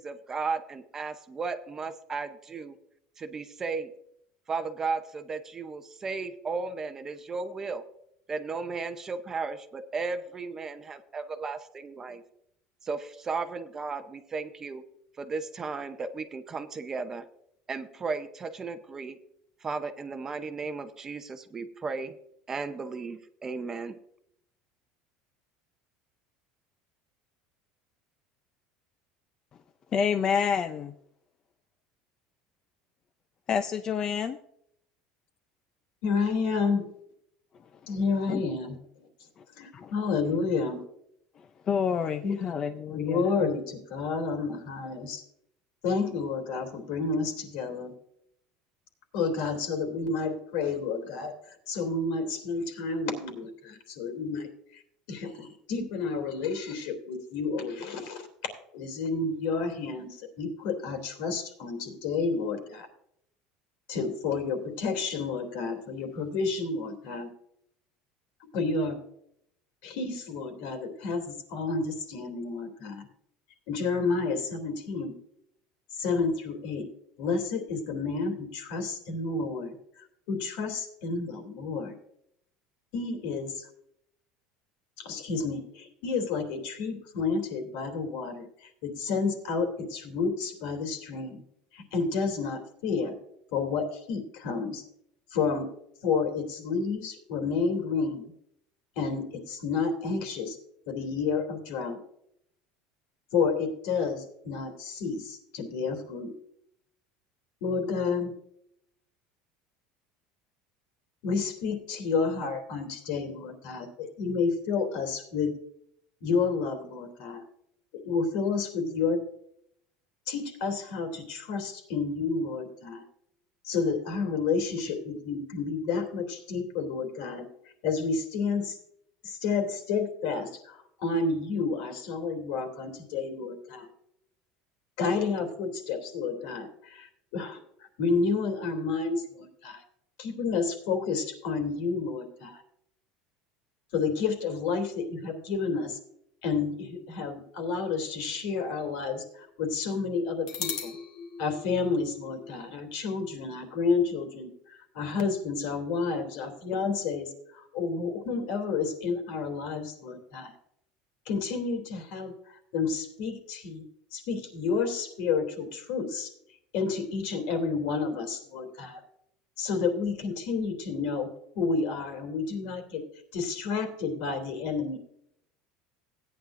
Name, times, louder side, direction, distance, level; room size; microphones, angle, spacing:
voice 1, 0.0-2.8 3.2-3.9 4.5-7.8 8.3-12.2 12.8-14.8 15.2-17.3 17.7-19.2 19.6-22.2 22.5-24.0, right 4 dB, 20° right, 0.7 m, -35 dB
voice 2, 29.9-30.9 33.5-34.4 38.3-38.4 39.7-39.9 41.7-43.3, left 7 dB, 30° left, 0.5 m, -28 dB
voice 3, 36.0-36.9 37.9-38.8 39.6-40.8 42.2-42.3 42.9-45.2 45.8-47.9 49.1-51.3 51.7-54.5 55.1-58.3 58.7-62.9 63.9-67.3 68.5-69.0 69.8-73.0 73.7-75.2 75.9-76.9 77.2-79.7 80.3-81.9 82.9-83.7 85.0-88.4 88.8-91.4 91.7-93.1 93.5-94.8 95.3-95.7 96.0-98.3 99.0-100.6 100.9-102.0 103.3-106.3 107.6-108.3 111.2-115.6 116.2-117.4 118.0-119.2 120.3-123.0 123.6-127.4 127.8-128.8 129.2-133.9 135.0-137.6 138.0-139.8 140.2-142.6 143.9-146.0 146.4-149.2 149.6-150.9 151.4-160.5 161.3-162.3 162.7-163.8 164.1-166.3 166.7-169.0 169.6-173.0 173.3-175.0, left 4 dB, 70° left, 2.9 m, -30 dB
sound 1, 147.1-148.8 149.1-149.2 150.5-152.6, left 7 dB, 85° left, 2.4 m, -39 dB
17.0 x 9.7 x 2.6 m
cardioid pair, 160°, 3 cm